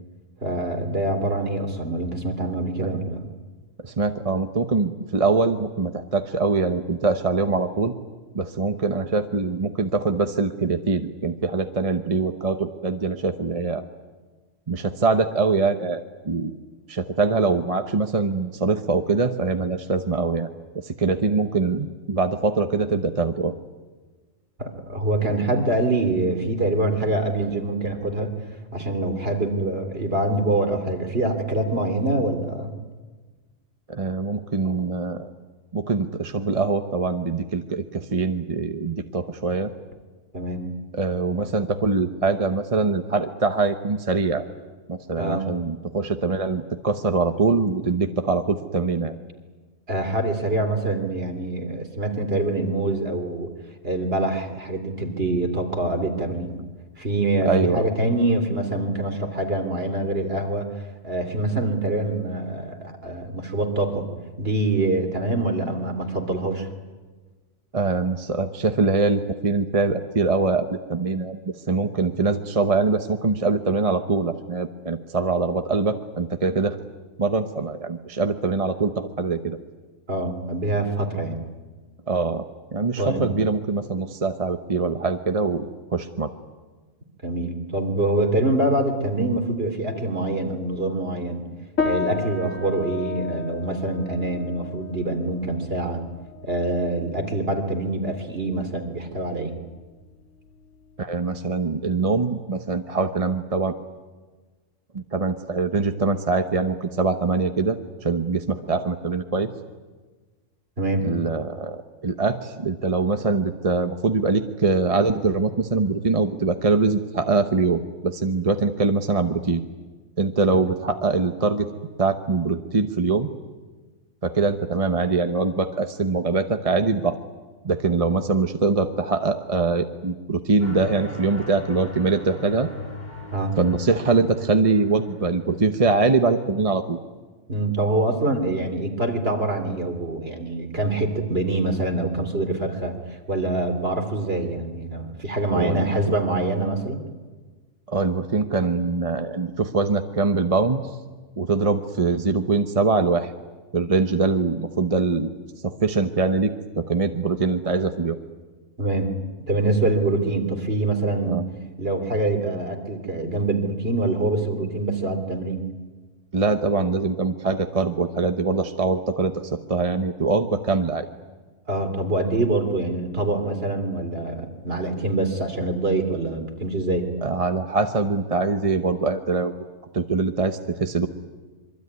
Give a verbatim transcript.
فده عبارة عن ايه اصلا، ولا انت سمعت عنه قبل كده ولا لا؟ سمعت اه انت ممكن في الاول ممكن ما تحتاجش قوي، يعني ما تبداش عليهم على طول. بس ممكن انا شايف ال- ممكن تاخد بس الكرياتين، لكن في حاجات تانية البري ورك اوت والحاجات دي انا شايف اللي هي مش هتساعدك قوي يعني. مش هتحتاجها لو معكش مثلا مصاريف او كده، فهي ملهاش لازمه قوي يعني. بس الكرياتين ممكن بعد فتره كده تبدا تاخده اه. هو كان حد قال لي في تقريبا حاجة قبل الجيم ممكن اخدها عشان لو حابب يبقى عندي باور او حاجة، في اكلات معينة ولا؟ آه، ممكن آه، ممكن شرب القهوه طبعا بيديك الك- الكافيين، بيديك طاقه شويه. تمام. آه، ومثلا تاكل حاجه مثلا الحرق بتاعها يكون سريع، مثلا اه. عشان تخش التمرين تتكسر على طول وتديك طاقه على طول في التمرين يعني. آه، حرق سريع مثلا، يعني سمعت ان تقريبا الموز او البلح الحاجات دي بتدي طاقة قبل التمرين. في في حاجة ايوه. تاني، في مثلا ممكن اشرب حاجة معينة غير القهوة؟ آه، في مثلا تقريبا آه، آه، مشروبات طاقة دي تمام ولا ما ما تفضلهاش؟ آه، أنا الصراحة شايف اللي هي الكافيين اللي فيها بيبقى كتير قوي قبل التمرين يعني. بس ممكن في ناس بتشربها يعني، بس ممكن مش قبل التمرين على طول، عشان هي يعني بتسرع ضربات قلبك، فانت كده كده بتتمرن، فما يعني مش قبل التمرين على طول تاخد حاجه زي كده. اه، قبلها فترة يعني. اه يعني مش فتره طيب. كبيره، ممكن مثلا نص ساعه ساعه بالكتير ولا حاجه كده وتخش تتمرن. جميل. طب هو تقريبا بقى بعد التمرين المفروض يبقى فيه أكل معين أو نظام معين. آه، الأكل بيبقى أخباره إيه؟ آه، لو مثلا أنام المفروض يبقى النوم كام ساعة؟ آه، الأكل اللي بعد التمرين يبقى فيه إيه مثلا، بيحتوي على إيه؟ آه، مثلا النوم مثلا تحاول تنام طبعا تمن رينج الثمان ساعات، يعني ممكن سبعة ثمانية كده عشان جسمك يتعافى من التمرين كويس. ال- تمام. الاكل انت لو مثلا بت- المفروض يبقى ليك عدد جرامات مثلا بروتين، او بتبقى كالوريز بتحققها في اليوم. بس دلوقتي نتكلم مثلا عن بروتين. انت لو بتحقق التارجت بتاعك من البروتين في اليوم، فكده انت تمام عادي يعني. وجبك قسم وجباتك عادي براحتك. لكن لو مثلا مش هتقدر تحقق آه، البروتين ده يعني في اليوم بتاعك اللي هو الكميه اللي انت محتاجها، اه. فالنصيحه اللي انت تخلي وجبه البروتين فيها عالي بعد التمرين على طول. مم، طب هو أصلا يعني التارجت ده عبارة عن إيه؟ أو يعني كام حتة بانيه مثلا أو كام صدر فرخة؟ ولا بعرفه إزاي يعني؟ آه، في حاجة هو معينة، حسبة معينة مثلا؟ اه البروتين كان آه، يعني تشوف وزنك كام بالباوند، وتضرب في صفر فاصلة سبعة لواحد. في الرينج ده المفروض ده السفشنت يعني ليك في كمية البروتين اللي انت عايزها في اليوم. تمام. ده بالنسبة للبروتين. طب في مثلا اه لو حاجة يبقى أكل ك- جنب البروتين، ولا هو بس بروتين بس بعد التمرين؟ لا طبعا لازم جنب حاجة كارب والحاجات دي برضه عشان تعوض الطاقة اللي انت خسرتها، يعني تبقى وجبة كاملة عادي. اه. طب وقد إيه برضه يعني، طبق مثلا ولا معلقتين بس عشان الدايت، ولا بتمشي إزاي؟ على حسب انت عايز ايه برضه يعني. انت لو كنت بتقول اللي انت عايز تخس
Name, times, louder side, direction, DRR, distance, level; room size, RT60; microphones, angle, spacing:
voice 1, 0.4-3.3 24.6-28.4 28.7-32.7 40.3-40.7 45.2-45.5 49.9-53.5 53.8-56.6 57.0-64.1 64.4-66.7 80.1-81.4 83.0-83.3 87.2-91.4 91.8-96.0 96.4-99.6 110.8-111.0 133.3-133.5 137.5-147.0 158.8-159.1 159.5-161.5 161.8-165.7 171.7-177.1, right 2 dB, 50° right, 5 dB, 3.3 m, -25 dB
voice 2, 3.8-7.9 8.3-13.8 14.7-16.5 16.9-20.5 20.7-23.5 33.9-35.3 35.7-39.7 40.9-44.4 44.9-49.1 57.4-57.9 67.7-76.8 77.2-79.6 82.1-82.4 82.7-85.7 85.9-86.3 101.0-103.7 104.9-109.5 111.0-119.6 120.2-121.7 122.0-123.3 124.2-127.2 127.6-132.7 133.6-137.0 145.5-146.0 147.9-151.0 151.4-153.3 153.7-155.3 155.6-158.2 161.3-161.4 166.3-171.1 177.2-179.5 179.9-181.1, right 4 dB, 30° right, 7 dB, 1.0 m, -23 dB
sound 1, 91.8-101.4, left 5 dB, 80° left, 2.8 m, -34 dB
sound 2, 130.6-135.9, left 1 dB, 35° left, 2.6 m, -37 dB
26.5 x 23.5 x 9.6 m, 1.3 s
omnidirectional pair, 1.3 m